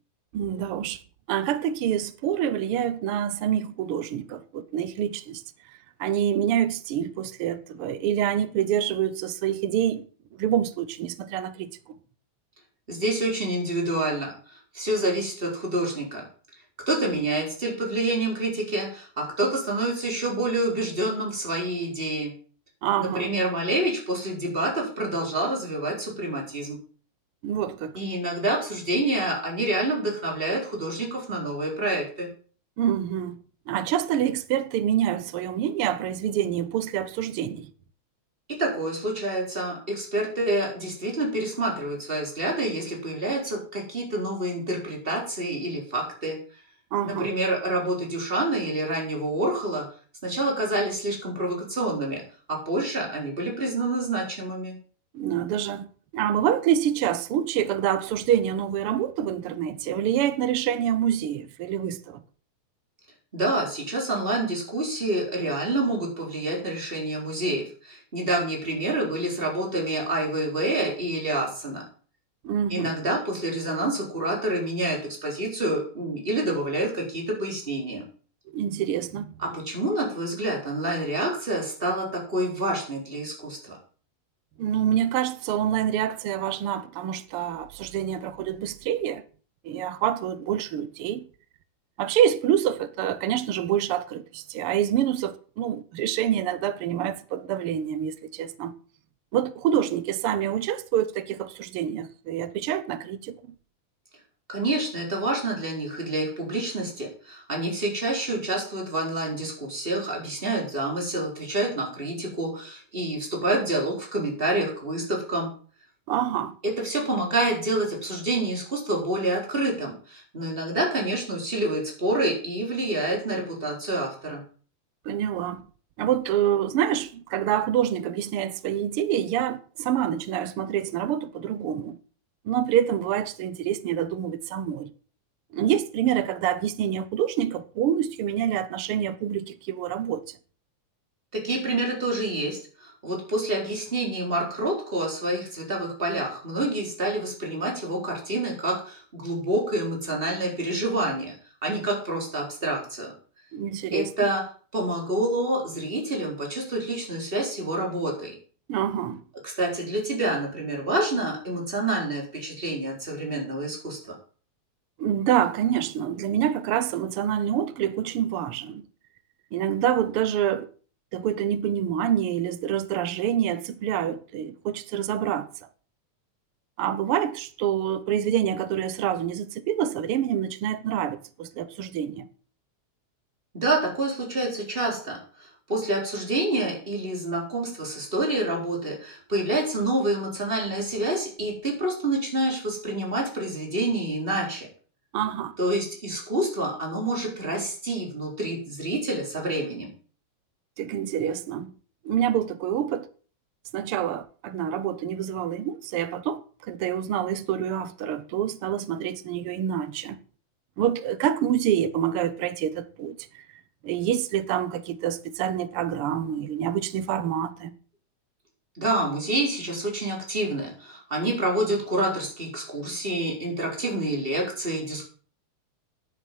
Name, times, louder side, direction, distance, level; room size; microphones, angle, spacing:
voice 1, 0.3-1.0 1.3-5.4 6.0-10.0 10.3-11.7 22.8-23.3 27.4-28.0 32.8-37.7 46.9-47.3 55.1-55.9 56.1-62.2 72.4-72.9 78.5-79.4 84.6-89.2 89.6-91.3 92.0-98.7 99.3-103.4 116.1-116.6 125.0-125.6 126.0-132.0 132.4-134.9 135.5-140.4 153.5-154.3 158.7-159.2 165.0-168.8 169.5-170.7 171.1-175.5 176.8-182.3 195.1-195.6 200.8-201.7 202.0-203.1 203.7-210.2 210.8-213.4 213.8-217.7, right 10 dB, 65° right, 1.4 m, -26 dB
voice 2, 12.9-16.2 16.9-22.3 23.0-26.8 27.9-32.3 38.5-46.4 47.0-49.9 50.2-52.2 52.5-54.8 63.3-71.8 72.7-78.0 79.4-83.8 104.5-115.5 116.6-124.4 141.3-151.4 151.6-153.1 153.9-154.5 154.7-158.3 159.4-164.2 183.5-194.7 195.6-199.9 218.7-225.0, right 1 dB, 15° right, 4.1 m, -27 dB
10.0 x 8.1 x 7.4 m
omnidirectional pair, 3.5 m